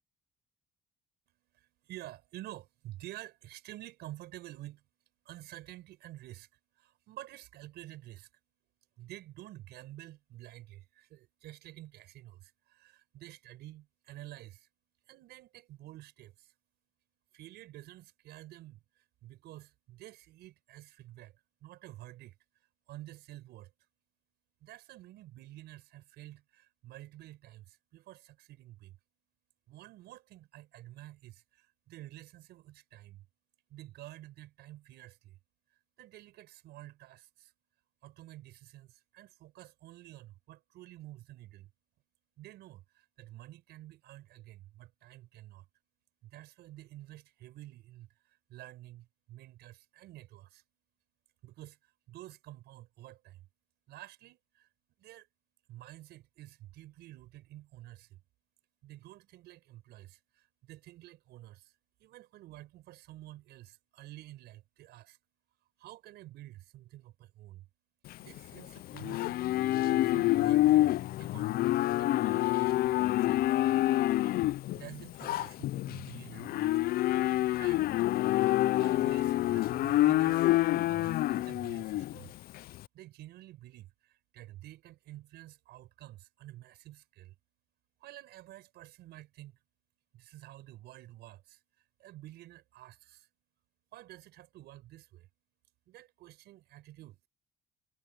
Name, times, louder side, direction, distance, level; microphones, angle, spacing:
voice 1, 1.3-8.3 9.0-14.7 15.0-16.5 17.3-22.4 22.9-23.7 24.6-29.0 29.7-33.3 33.7-35.4 36.0-37.5 38.0-41.7 42.4-45.7 46.2-50.6 51.4-53.5 53.9-54.7 55.0-55.3 55.7-58.2 58.8-65.2 65.8-67.7 68.2-69.4 69.8-73.6 74.1-76.9 77.6-77.9 78.8-82.3 82.9-87.3 88.0-89.6 90.1-93.3 93.9-95.3 95.9-97.3, right 15 dB, 80° right, 6.3 m, -50 dB
Livestock farm animals working animals, 68.1-82.8, left 15 dB, 60° left, 0.4 m, -27 dB
cardioid pair, 110°, 17 cm